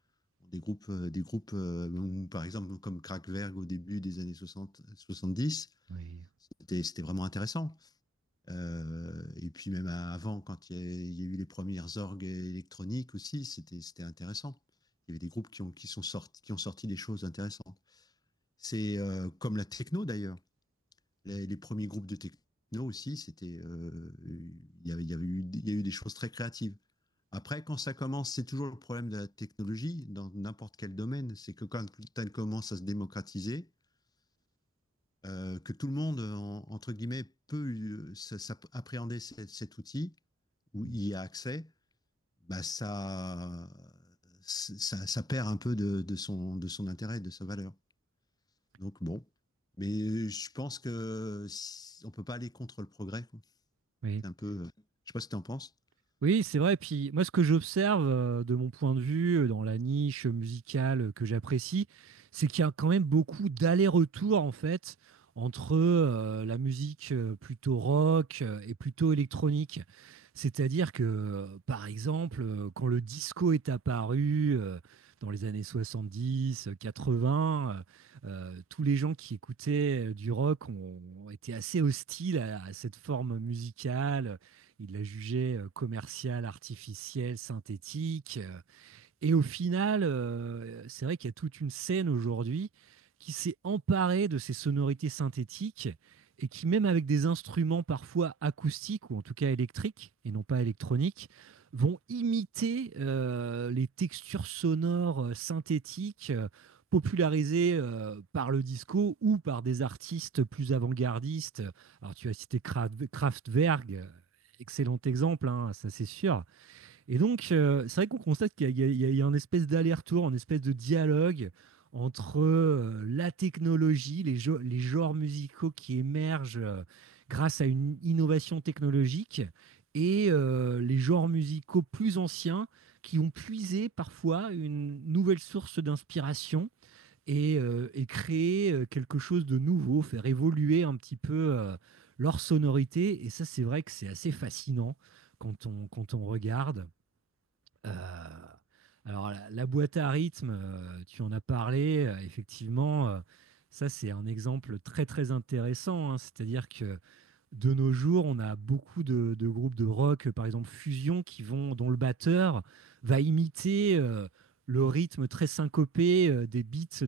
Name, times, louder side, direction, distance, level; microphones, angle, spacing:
voice 1, 0.4-5.7 6.7-7.9 8.5-14.6 15.1-17.7 18.6-20.4 21.2-22.4 22.7-26.8 27.3-33.7 35.2-40.1 40.7-41.7 42.4-43.9 44.3-47.7 48.8-49.2 49.8-53.4 54.2-54.7 55.1-55.7, left 1 dB, 20° left, 1.5 m, -37 dB
voice 2, 56.2-64.9 65.4-74.8 75.2-77.8 78.2-84.4 84.8-92.7 93.2-96.0 96.4-111.7 112.0-114.1 114.7-121.5 121.9-129.5 129.9-132.7 133.0-136.7 137.0-141.8 142.2-144.9 145.4-146.9 147.8-148.6 149.1-153.2 153.7-157.0 157.5-164.3 164.7-167.0, right 5 dB, 75° right, 0.4 m, -30 dB
head